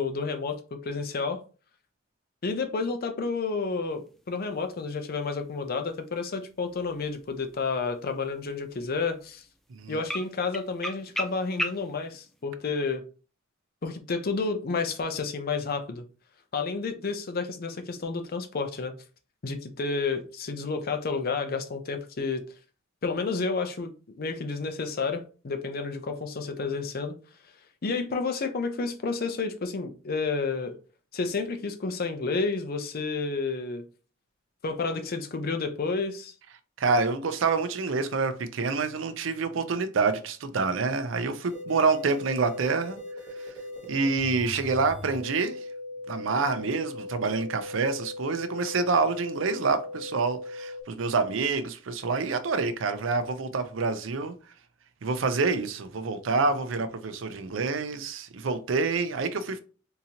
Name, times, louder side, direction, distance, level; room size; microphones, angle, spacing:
voice 1, 0.0-1.4 2.4-9.4 9.9-13.1 13.8-16.0 16.5-18.9 19.4-22.5 23.0-23.9 24.2-27.2 27.8-30.8 31.1-33.9 34.6-36.3, left 4 dB, 50° left, 0.5 m, -30 dB
sound 1, 3.9-12.4, equal, ahead, 0.3 m, -40 dB
voice 2, 36.8-43.0 43.9-45.6 46.1-54.3 55.0-59.6, right 4 dB, 75° right, 0.5 m, -27 dB
sound 2, 41.5-50.8, left 2 dB, 30° left, 1.3 m, -39 dB
3.7 x 2.8 x 2.8 m
head